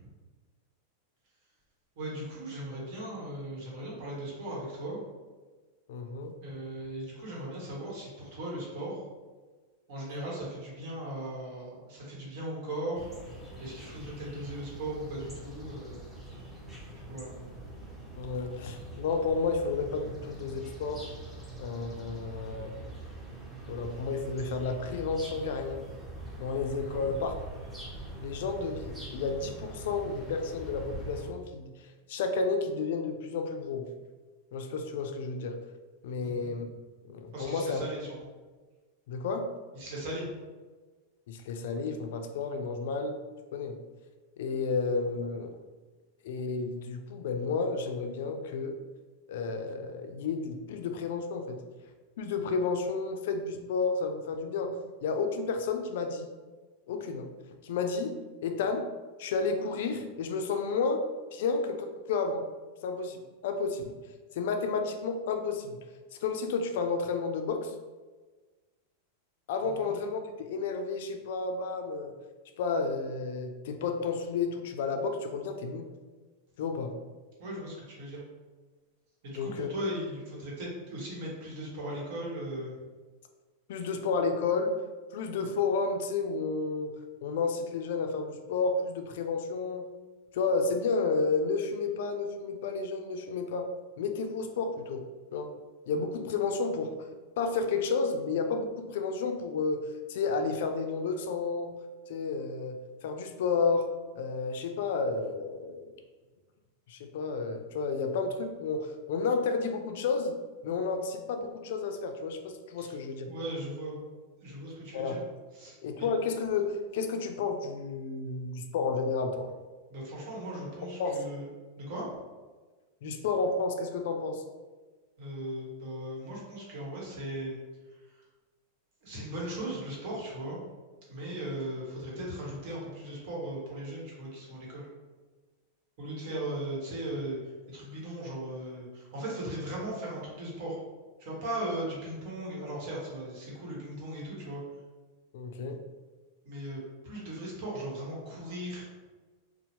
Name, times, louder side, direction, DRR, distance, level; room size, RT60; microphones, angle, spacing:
voice 1, 2.0-5.0 6.4-9.0 9.9-13.1 13.6-16.5 16.9-17.4 26.9-27.1 36.2-36.5 37.3-38.1 39.7-40.3 69.7-69.9 77.4-78.2 79.2-82.8 112.8-112.9 113.3-114.0 114.4-115.2 115.5-116.0 119.9-121.5 121.8-122.1 125.2-127.6 127.9-128.2 129.0-130.6 131.1-134.8 136.0-137.4 137.7-140.8 141.2-144.6 146.4-148.9, right 1 dB, 55° right, -4 dB, 1.1 m, -38 dB
voice 2, 5.9-6.3 18.2-21.1 21.6-22.8 23.7-25.8 26.4-27.3 28.2-33.9 34.5-35.6 36.0-36.7 37.1-37.8 39.1-39.5 41.3-43.2 43.5-43.8 44.4-45.6 46.2-48.8 49.3-51.6 52.2-56.3 56.9-57.3 57.6-58.1 58.4-58.9 59.2-61.0 61.3-62.4 62.8-63.9 64.3-65.8 66.2-67.7 69.5-72.1 72.6-75.9 76.6-76.9 79.3-79.7 83.7-84.7 85.1-86.9 87.2-89.8 90.3-93.7 94.0-95.0 95.3-95.5 95.9-96.9 97.4-101.7 102.1-102.8 103.0-103.9 104.2-105.9 106.9-110.3 110.6-113.3 114.9-115.2 115.8-119.5 121.0-121.3 123.0-124.4 145.3-145.8, left 4 dB, 70° left, 6 dB, 0.3 m, -31 dB
sound 1, 12.9-31.3, right 1 dB, ahead, 0.6 m, -44 dB
2.8 x 2.0 x 2.9 m, 1.3 s
supercardioid pair, 145°, 0 cm